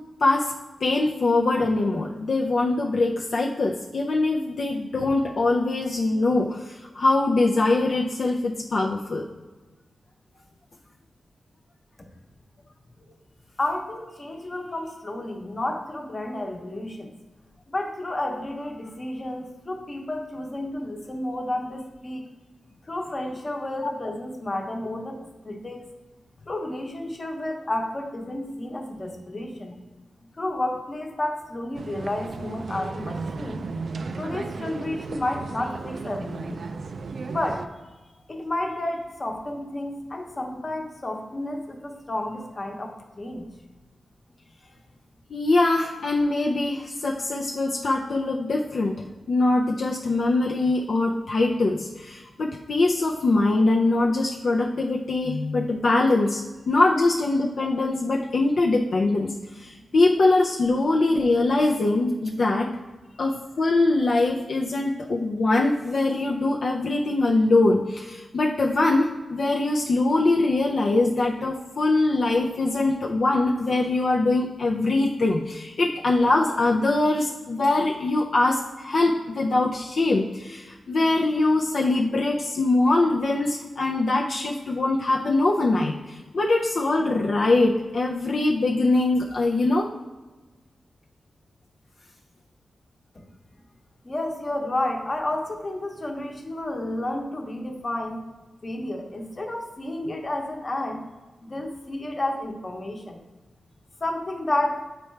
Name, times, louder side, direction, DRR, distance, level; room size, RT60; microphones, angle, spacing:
voice 1, 0.2-0.5 0.8-9.3 45.3-49.0 49.3-62.7 63.2-89.9, left 2 dB, 65° left, -1 dB, 0.4 m, -23 dB
voice 2, 13.6-17.1 17.7-22.3 22.8-25.9 26.5-29.8 30.3-33.6 34.2-36.6 37.2-37.7 38.3-43.5 94.0-98.2 98.6-101.0 101.4-103.2 104.0-104.8, left 1 dB, 40° left, 2 dB, 0.9 m, -31 dB
sound 1, 31.7-37.7, right 4 dB, 65° right, 0.3 m, -35 dB
6.8 x 4.5 x 3.2 m, 1.2 s
cardioid pair, 70°, 0 cm